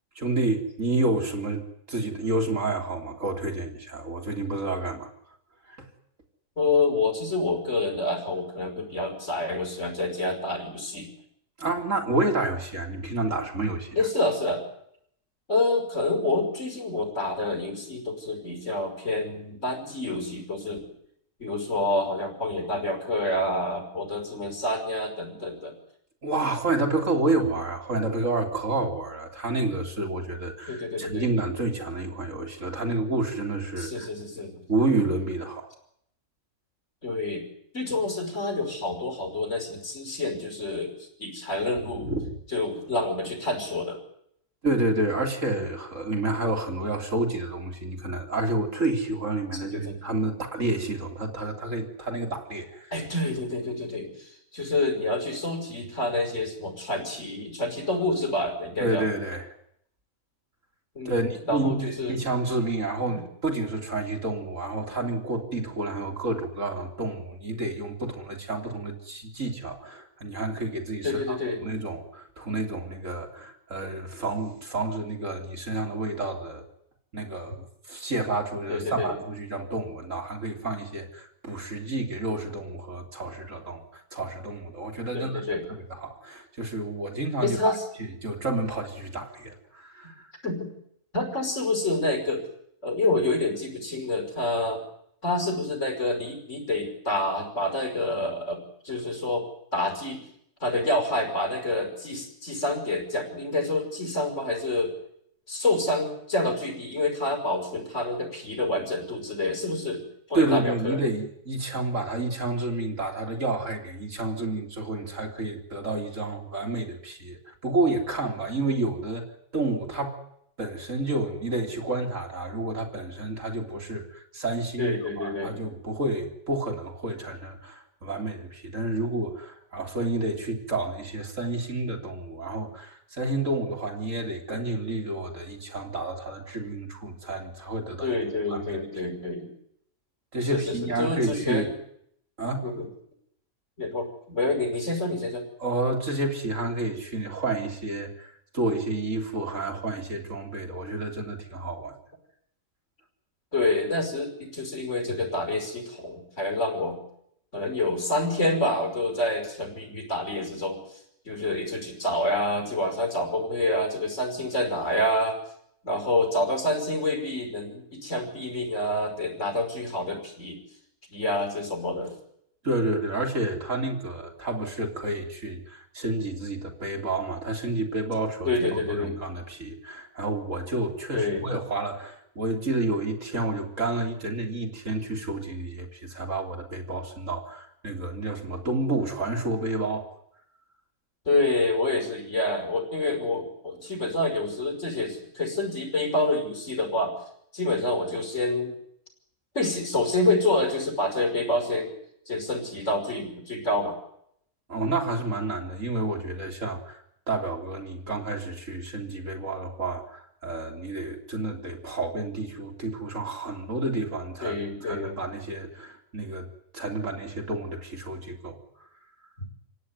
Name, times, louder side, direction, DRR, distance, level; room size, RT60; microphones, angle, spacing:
voice 1, 0.2-5.1 5.7-5.9 11.6-14.0 26.2-34.1 34.7-35.7 42.0-42.3 44.6-52.9 58.8-59.5 61.1-76.6 77.1-85.4 85.7-90.3 110.3-120.2 120.6-138.2 138.5-138.8 140.3-141.7 142.4-142.6 145.6-152.0 172.6-178.5 179.0-190.1 204.7-207.0 207.3-214.6 214.8-216.5 216.7-218.6, right 2 dB, 65° right, 2 dB, 3.6 m, -30 dB
voice 2, 6.6-11.1 14.0-14.6 15.5-20.8 21.4-25.8 30.7-31.3 33.8-34.6 37.0-37.5 37.7-42.1 42.5-44.0 49.6-50.0 52.9-59.1 60.9-62.2 63.1-63.2 71.0-71.6 78.7-79.2 85.1-85.6 87.4-87.8 90.4-90.7 91.1-92.5 92.8-94.8 95.2-99.5 99.7-100.2 100.6-104.9 105.5-111.0 124.8-125.6 138.0-139.5 140.5-141.7 142.6-142.9 143.8-145.5 153.5-157.0 157.5-161.0 161.2-165.4 165.8-170.6 171.1-172.1 178.5-179.2 181.1-181.5 191.3-197.2 197.5-198.7 199.5-201.9 202.3-204.0 214.4-215.2, left 2 dB, 60° left, 4 dB, 6.1 m, -27 dB
27.0 x 17.0 x 9.7 m, 0.73 s
omnidirectional pair, 1.5 m